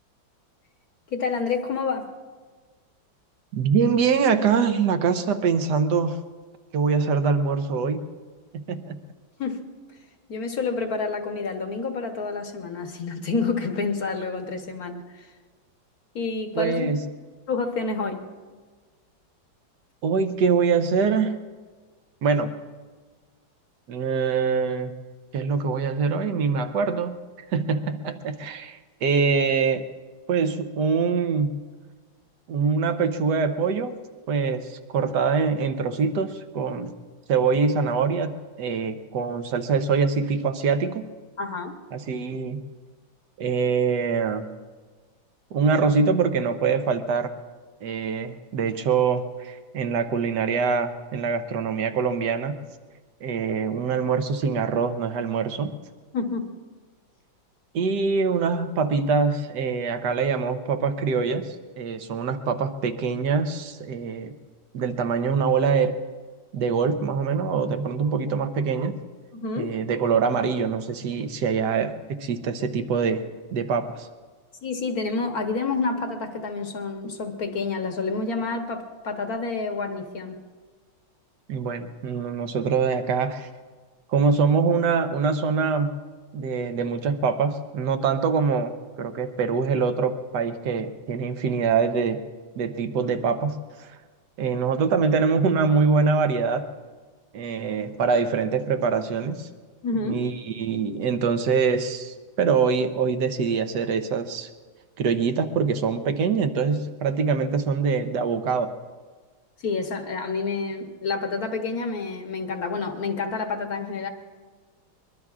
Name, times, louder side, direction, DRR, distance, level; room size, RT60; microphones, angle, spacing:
voice 1, 1.1-2.1 9.4-9.6 10.3-15.3 16.1-16.9 17.5-18.2 41.4-41.7 56.1-56.4 69.3-69.8 74.6-80.4 99.8-100.2 109.6-114.1, left 4 dB, 55° left, 4 dB, 1.5 m, -28 dB
voice 2, 3.5-6.2 6.7-8.0 8.5-9.0 16.5-17.0 20.0-21.4 22.2-22.5 23.9-24.9 25.3-27.2 27.5-29.8 30.3-31.6 32.5-34.0 34.3-36.9 37.3-41.1 41.9-42.6 43.4-44.5 45.5-47.3 47.8-52.6 53.2-55.7 57.7-64.3 64.7-66.0 66.5-69.0 69.6-73.2 73.5-74.1 81.5-83.5 84.1-86.0 86.3-92.2 92.6-94.0 94.4-96.7 97.3-99.5 100.0-104.5 105.0-108.7, right 5 dB, 65° right, 9 dB, 1.3 m, -24 dB
23.0 x 22.0 x 2.4 m, 1.4 s
omnidirectional pair, 2.1 m